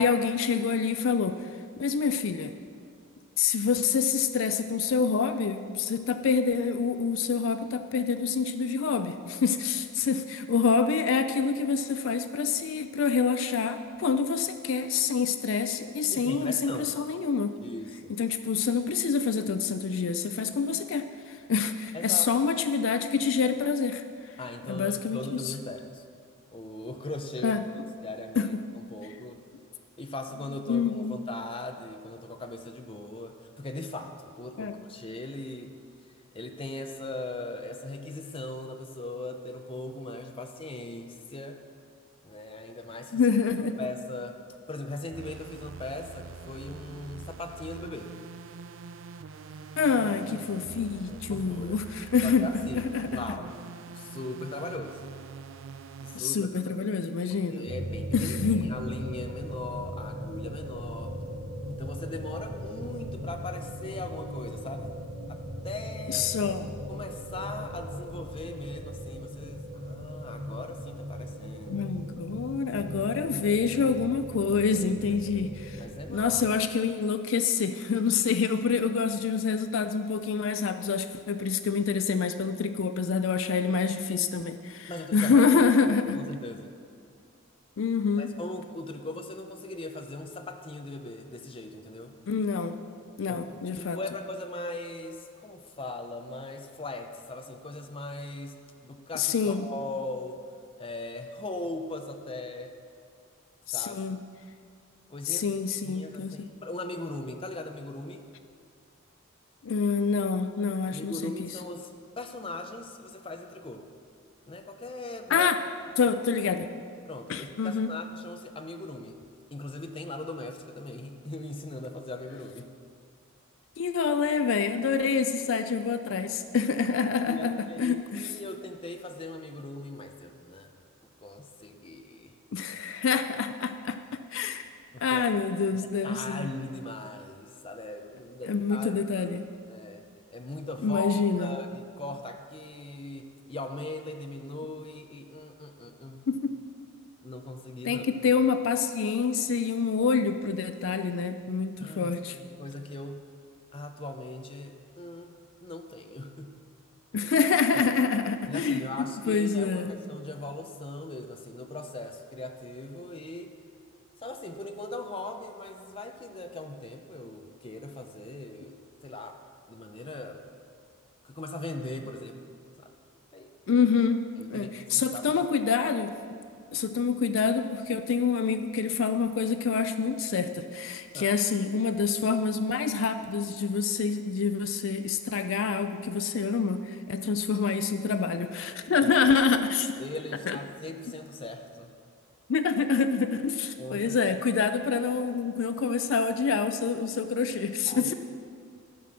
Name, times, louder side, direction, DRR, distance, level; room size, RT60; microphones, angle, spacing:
voice 1, 0.0-1.5 1.8-2.5 3.4-17.6 18.1-24.4 24.7-25.5 27.4-27.6 28.4-28.5 30.7-31.1 34.6-34.8 43.1-43.9 49.8-52.5 52.7-53.2 56.1-57.7 58.1-58.7 66.1-66.7 71.7-75.8 76.1-86.2 87.8-88.3 92.3-92.8 93.2-94.0 99.2-99.7 103.7-104.2 105.2-106.3 109.6-111.5 115.3-115.6 116.0-116.7 117.3-117.9 123.8-128.3 132.5-134.0 134.3-134.7 135.0-136.5 138.4-139.5 140.8-141.6 146.3-146.5 147.8-152.4 157.1-159.9 173.7-174.2 174.5-176.1 176.7-189.9 190.5-190.6 192.5-198.1, left 5 dB, 70° left, 10 dB, 0.4 m, -27 dB
voice 2, 16.1-16.9 17.6-18.2 21.9-22.5 24.4-26.1 26.5-27.6 28.0-29.4 30.0-35.8 36.3-41.6 42.2-43.2 43.8-44.4 44.7-48.1 51.1-51.8 52.2-52.8 53.1-53.6 53.9-55.1 56.0-56.9 57.3-61.1 61.7-64.9 65.3-66.3 66.9-71.9 74.5-74.6 75.8-76.4 84.9-85.4 86.1-86.7 88.2-92.1 93.3-98.6 98.8-100.4 100.8-102.7 103.7-104.0 105.1-105.5 105.8-108.2 110.9-111.9 112.2-113.8 114.5-115.5 117.0-119.1 119.5-122.7 126.2-126.6 127.3-130.7 131.2-132.4 134.9-135.2 136.0-139.3 139.7-140.0 140.3-146.3 147.2-148.0 151.8-153.3 153.7-156.6 157.1-157.3 158.5-163.5 164.2-169.4 169.7-170.4 171.2-172.4 172.8-172.9 173.3-173.5 174.4-175.3 181.1-181.3 190.0-191.9 193.8-194.2 197.9-198.1, left 2 dB, 25° left, 5 dB, 0.6 m, -39 dB
sound 1, 45.1-56.2, right 5 dB, 70° right, 0.4 m, -44 dB
sound 2, 57.7-76.5, equal, 90° right, 1.3 m, -38 dB
12.5 x 5.9 x 6.3 m, 2.2 s
head